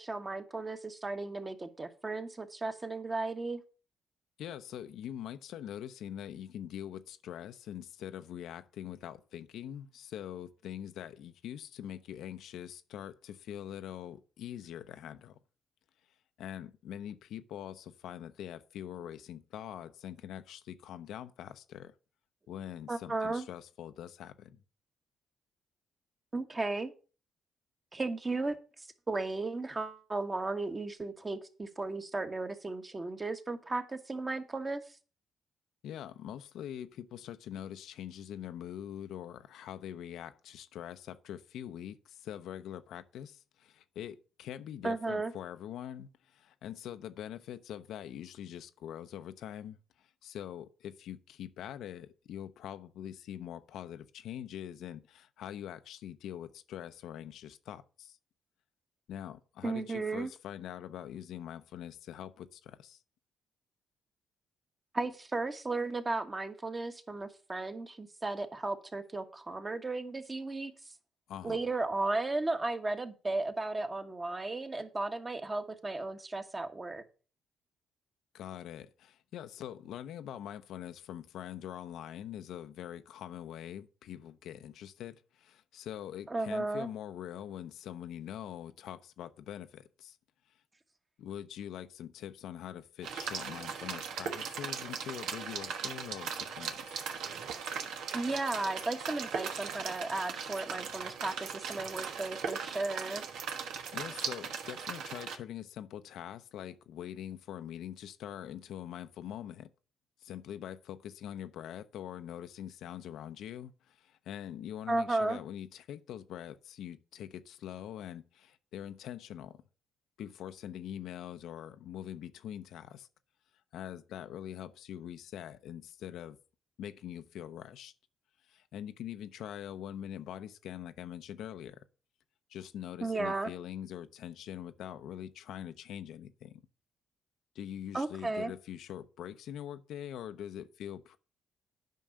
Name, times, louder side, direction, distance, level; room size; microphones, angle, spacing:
voice 1, 0.0-3.6 22.9-23.4 26.3-26.9 27.9-34.8 44.8-45.3 59.6-60.3 64.9-70.7 71.4-77.0 86.3-86.9 98.1-103.2 114.9-115.4 133.0-133.5 137.9-138.5, right 2 dB, 25° right, 1.4 m, -35 dB
voice 2, 4.4-15.4 16.4-21.9 22.5-24.6 35.8-58.2 59.1-63.0 71.3-71.6 78.3-90.2 91.2-97.0 103.9-109.7 110.2-119.6 120.2-123.1 123.7-126.4 126.8-127.9 128.5-131.8 132.5-136.6 137.5-141.2, left 10 dB, 80° left, 0.7 m, -44 dB
sound 1, 93.0-105.4, right 6 dB, 80° right, 1.3 m, -38 dB
9.2 x 5.5 x 6.2 m
cardioid pair, 90°, 0 cm